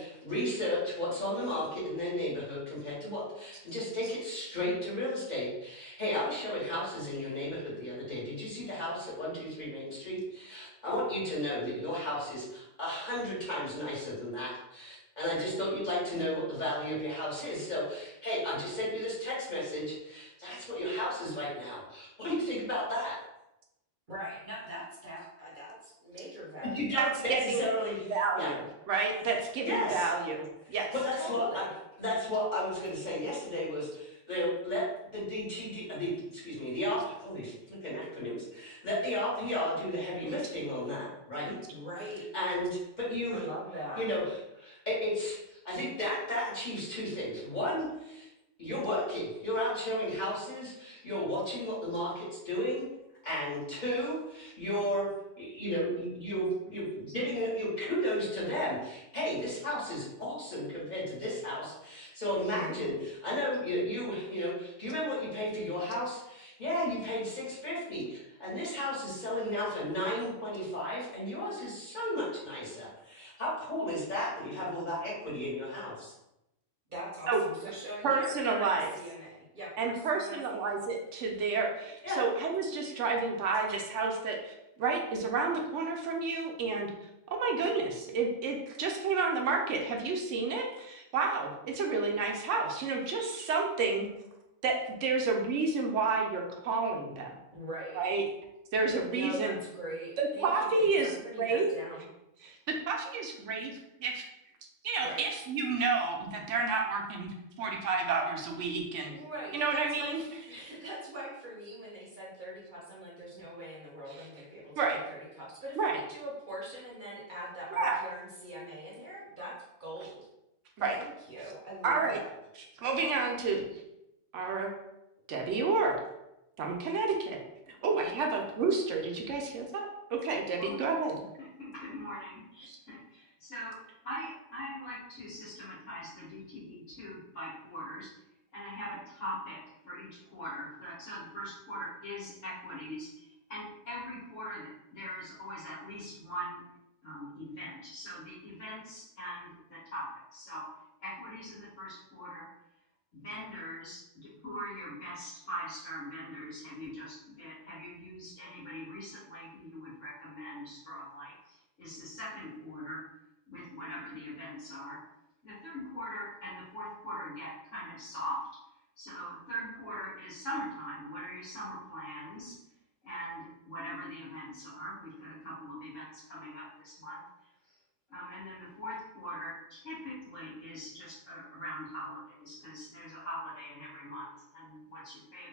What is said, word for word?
research what's on the market in their neighborhood compared to what, and just take it straight to real estate. Hey, I was showing houses in your neighborhood the other day. Did you see the house at one two three Main Street? I want you to know that your house is a hundred times nicer than that. And I just thought you'd like to know what the value of your house is. So, hey, I just sent you this text message. That's what your house is right now. What do you think about that? Right, no, that's that, uh, that's major value. That's necessarily value, yeah. Right? That's giving yes. value. Yes. But that's what I, that's what I was going to say yesterday was they let the D T D, uh, the, excuse me, the R, oh, these flipping acronyms. Let the R V R do the heavy lifting on that, right? Right. And but you, I love that. You know, it, it's I think that that achieves two things. One, you're working, you're out showing houses, you're watching what the market's doing, and two, you're you know you're you're giving your kudos to them. Hey, this house is awesome compared to this house. So imagine, I know you you you know. Do you remember what you paid for your house? Yeah, you paid six fifty, and this house is selling now for nine twenty-five, and yours is so much nicer. How cool is that that you have all that equity in your house? That's awesome. So, so personalize. Yeah, and personalize it to their, yeah. So I was just driving by this house that, right, is around the corner from you, and oh my goodness, it, it just came on the market. Have you seen it? Wow, it's a really nice house. You know, just something that there's a reason why you're calling them. Right. Right? There's a reason. Yeah, that's great. The Thank coffee you. is great. The coffee is great if, you know, right. if you know that they're not working forty-five hours a week, and right. you know what that's I mean? Like, that's why for me, when they said thirty cups, I'm like, there's no way in the world I'm going to be able to right. do thirty cups. But if right. you do a portion and then add that yeah. R V R and C M A in there, that's gold. Right. Thank you. All right. That. Moving on to our Debbie Orr from Connecticut. Oh, I have a rooster. Did you guys hear that? Okay, Debbie, go ahead. Good morning. So I I like to systematize the D T B two by quarters, and I have a topic for each quarter. So the first quarter is equities, and every quarter there is always at least one um, event. So the events and the topics. So equities in the first quarter. Vendors, who are your best five-star vendors? Have you just been, have you used anybody recently who you would recommend strongly? Is the second quarter with whatever the events are. The third quarter and the fourth quarter get kind of soft. So third quarter is summertime. What are your summer plans? And whatever the events are. We've got a couple of events coming up this month. Um, and then the fourth quarter typically is just uh, around holidays, because there's a holiday in every month. And what's your favorite?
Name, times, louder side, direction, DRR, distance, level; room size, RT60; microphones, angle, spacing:
voice 1, 0.0-23.2 26.7-28.1 28.4-28.5 29.6-30.1 30.9-31.6 32.0-41.6 42.3-42.7 43.0-43.5 43.9-48.3 48.6-52.8 53.2-55.1 55.4-76.1 82.0-82.2, left 1 dB, 35° left, -8 dB, 1.6 m, -34 dB
voice 2, 24.1-27.0 31.1-31.7 40.2-40.4 41.7-42.3 43.3-44.1 62.3-62.9 76.9-80.7 97.5-98.1 99.1-102.0 105.0-105.3 109.1-119.5 119.8-120.3 120.8-122.4, equal, 45° right, -5 dB, 0.8 m, -42 dB
voice 3, 27.0-27.6 28.1-30.9 77.3-77.4 78.0-78.9 79.8-86.9 87.3-94.1 94.6-97.4 98.0-98.2 98.7-99.6 100.2-101.1 101.3-101.7 102.4-104.2 104.8-109.1 109.5-110.2 114.8-115.0 115.8-116.0 117.8-118.0 120.8-121.0 121.8-122.2 122.8-123.7 124.3-124.7 125.3-126.0 126.6-127.4 127.7-131.2 132.7-132.8, right 4 dB, 75° right, 1 dB, 0.9 m, -30 dB
voice 4, 131.4-133.8 134.0-138.1 138.5-143.1 143.5-146.6 147.0-150.7 151.0-152.5 153.1-163.0 163.5-165.0 165.4-168.4 169.0-172.6 173.0-177.2 178.1-185.5, equal, 75° left, -7 dB, 1.6 m, -42 dB
3.0 x 2.5 x 3.4 m, 0.86 s
omnidirectional pair, 1.3 m